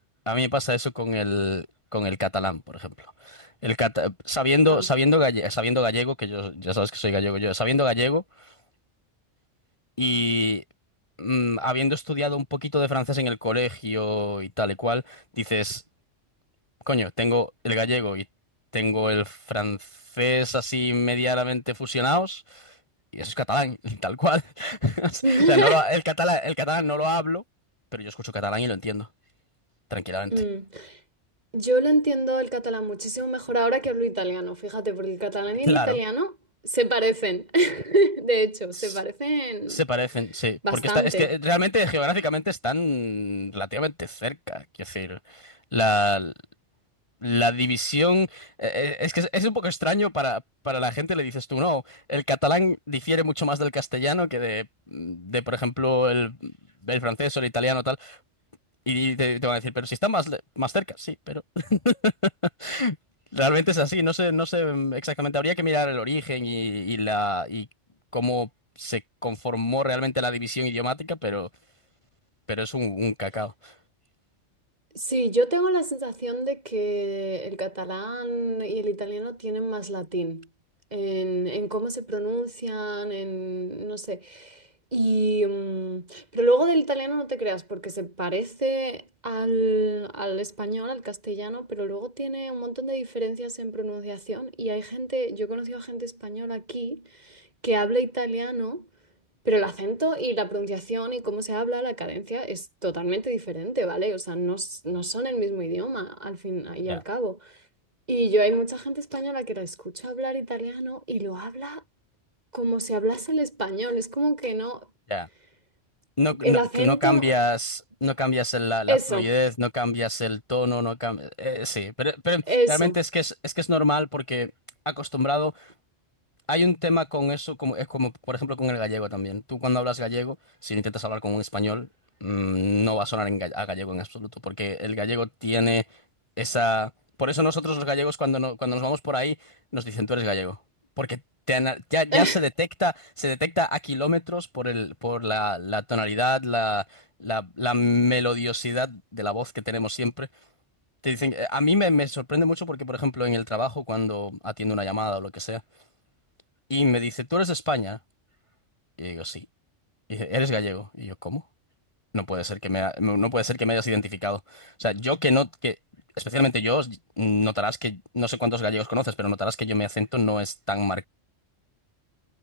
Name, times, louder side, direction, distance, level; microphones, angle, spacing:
voice 1, 0.3-1.7 1.9-2.9 3.2-8.5 10.0-10.6 11.2-15.8 16.9-18.2 18.7-22.7 23.1-27.4 27.9-29.1 29.9-30.3 35.7-36.0 38.8-39.0 39.7-46.3 47.2-54.7 54.9-56.5 56.8-58.2 58.9-62.3 62.6-63.0 63.3-67.7 68.1-68.5 68.8-71.5 72.5-73.7 106.9-107.0 115.1-115.3 116.2-124.5 124.8-125.7 126.5-130.4 130.6-131.9 132.2-135.8 136.4-136.9 137.2-140.6 141.0-141.2 141.5-150.3 151.0-155.6 156.7-158.0 159.0-159.5 160.1-161.4 162.1-165.8 166.2-171.1, left 2 dB, 25° left, 1.3 m, -25 dB
voice 2, 25.2-25.8 30.3-31.0 31.5-36.3 36.6-39.8 40.6-41.3 75.0-80.5 80.9-84.6 84.9-98.9 99.5-107.5 108.1-111.8 112.5-114.9 116.4-117.3 118.9-119.3 122.5-123.0 142.1-142.4, right 2 dB, 35° right, 3.4 m, -26 dB
omnidirectional pair, 1.2 m